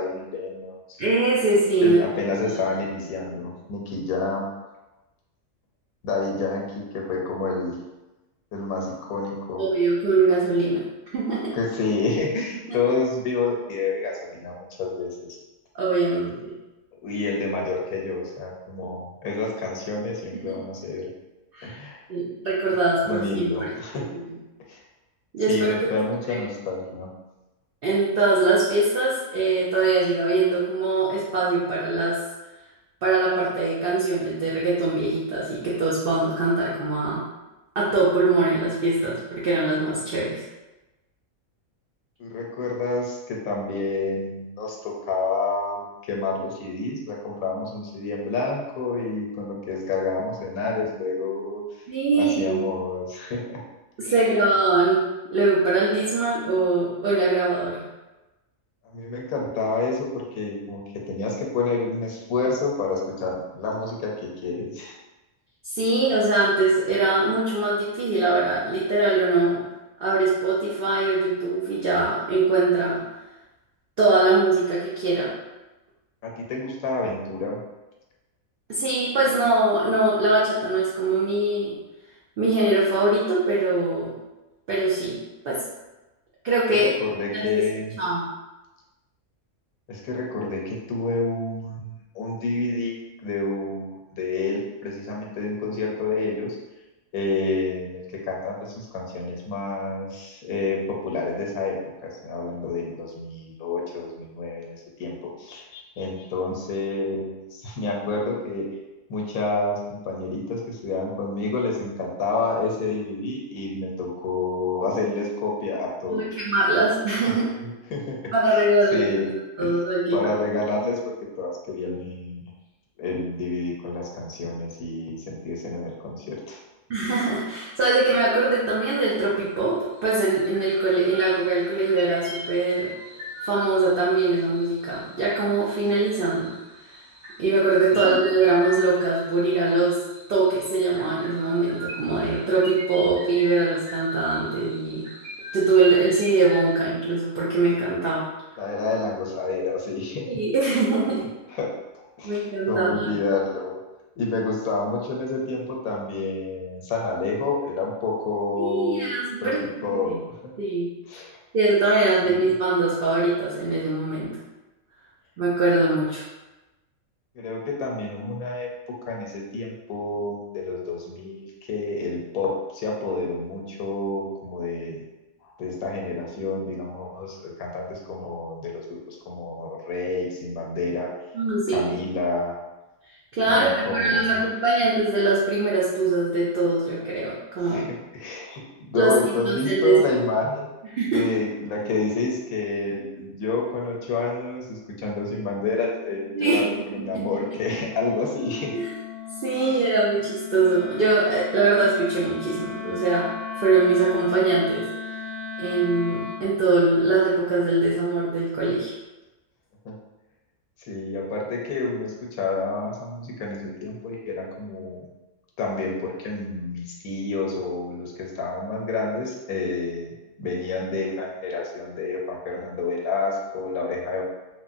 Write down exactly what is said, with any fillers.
Sí, sí, pues, sí. apenas estaban iniciando, ¿no? Nicky Jam, Daddy Yankee, que fue como el, el más icónico. Obvio, con gasolina. Que sí, todos vivos de pie de gasolina muchas veces. Obviamente. Y el de mayor que yo, o sea, como esas canciones siempre van a ser Sí, recordadas por bonito. siempre. Yo Sí, espero me, que me da mucha nostalgia. en todas las fiestas eh, todavía siga habiendo como espacio para las, para la parte de canciones de reggaetón viejitas y que todos podamos cantar como a, a todo pulmón en las fiestas, porque eran las más chéveres. ¿Tú recuerdas que también nos tocaba quemar los C Ds? O sea, comprábamos un C D en blanco y con lo que descargábamos en Ares, luego Sí, hacíamos... se grababan luego para el Discman o, o la grabadora. A mí me encantaba eso porque como que tenías que poner un esfuerzo para escuchar la música que quieres. Sí, o sea, antes era mucho más difícil, ahora literal uno abre Spotify o YouTube y ya encuentra toda la música que quiera. ¿A ti te gusta Aventura? Sí, pues no, no, la bachata no es como mi, mi género favorito, pero, pero sí, pues creo Que que recordé las he que escuchado. Es que recordé que tuve un, un D V D de, u- de él, precisamente de un concierto de ellos, eh, en el que cantan de sus canciones más eh, populares de esa época, estoy hablando del dos mil ocho, dos mil nueve, en ese tiempo. Entonces, me acuerdo que muchas compañeritas que estudiaban conmigo les encantaba ese D V D y me tocó hacerles copia a Como todos. quemarlas para regalarles Sí, a todos, ok. para regalarles porque todas querían mi, el D V D con las canciones y sentirse en el concierto. ¿Sabes de qué me acordé también del Tropipop? Pues en, en el colegio, en la época del colegio era súper famosa también esa música, ya como finalizando. Y me acuerdo que todas Sí, éramos locas por ir a los toques, se llamaban en ese momento, como de Tropipop y ver a los cantantes. Y yo tuve el, el C D de Bonka incluso porque me encantaba. la era de la gozadera, sí. Y me ¿Cómo encantaba. olvidarlo? Y me gustaba mucho en ese tiempo también San Alejo, era un Sí, poco era súper tropipop. chévere. Sí. Sí, eso también era de mis bandas favoritas en ese momento. Me acuerdo mucho. Creo que también hubo una época en ese tiempo de los dos mil que el pop se apoderó mucho como de, de esta generación, digamos, cantantes como de los grupos como Rey, Sin Bandera, Mm, sí. Camila, Claro, eran que fueron los como acompañantes de las primeras tusas de todos, yo creo. Como los ¿No, no has himnos en visto la eso. imagen de la que dices que yo con ocho años escuchando Sin Banderas, eh, llorando por un amor, que algo así? Sí, era muy chistoso. Yo, eh, la verdad, escuché muchísimo. O sea, fueron mis acompañantes en, en todas las épocas del desamor del colegio. Sí, aparte que uno escuchaba esa música en ese tiempo y era como también porque mis tíos o los que estaban más grandes eh, venían de una generación de Juan Fernando Velasco, La Oreja de Van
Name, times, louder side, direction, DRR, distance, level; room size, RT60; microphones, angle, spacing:
voice 1, 0.0-1.0 1.8-4.5 6.0-7.8 8.5-9.6 11.5-15.1 17.0-21.0 21.6-22.0 23.0-24.0 24.7-24.8 25.5-27.1 42.2-44.8 45.0-51.6 52.1-53.6 54.0-54.4 58.9-60.8 61.1-65.0 76.2-77.6 86.7-87.9 89.9-96.6 97.1-101.8 102.0-108.6 109.1-116.3 117.3-117.4 117.6-118.2 118.5-118.6 118.9-119.3 119.6-119.7 120.1-122.5 123.0-126.6 137.9-138.2 148.6-150.2 151.5-151.7 151.9-153.8 154.2-160.2 160.4-160.5 161.1-161.4 162.2-162.4 167.3-168.7 169.1-171.4 171.7-175.0 175.4-181.1 181.7-182.6 183.5-184.3 187.7-190.8 191.1-198.7 199.5-199.8 209.8-210.0 210.8-215.1 215.6-224.2, left 3 dB, 90° left, -1 dB, 1.0 m, -29 dB
voice 2, 1.0-2.2 2.5-2.6 9.6-10.8 11.1-11.5 15.7-16.5 20.5-20.6 21.5-21.8 22.1-24.2 25.3-25.9 26.3-26.4 27.8-32.2 33.0-37.2 37.8-40.4 51.9-52.6 54.0-57.8 65.7-69.6 70.0-73.0 74.0-75.3 78.7-81.8 82.4-84.1 84.7-85.2 85.4-85.6 86.4-86.9 87.3-87.6 88.0-88.2 116.1-117.5 118.3-119.1 119.6-120.2 126.9-132.9 133.4-136.5 137.4-140.0 140.3-145.0 145.5-148.3 150.3-151.2 152.2-153.1 158.6-160.2 160.6-160.9 161.5-164.3 165.4-166.2 181.3-181.8 183.3-187.9 188.9-189.1 189.4-190.0 190.9-191.3 196.3-196.6 197.1-197.2 198.7-198.9 199.4-203.3 203.6-204.9 205.6-208.9, right 3 dB, 65° right, -6 dB, 0.5 m, -22 dB
sound 1, 129.4-129.7 129.9-146.7, right 2 dB, 80° right, 1.6 m, -38 dB
Wind instrument woodwind instrument, 195.0-206.5, left 7 dB, 60° left, 0.7 m, -37 dB
3.3 x 2.1 x 2.4 m, 1.1 s
omnidirectional pair, 1.4 m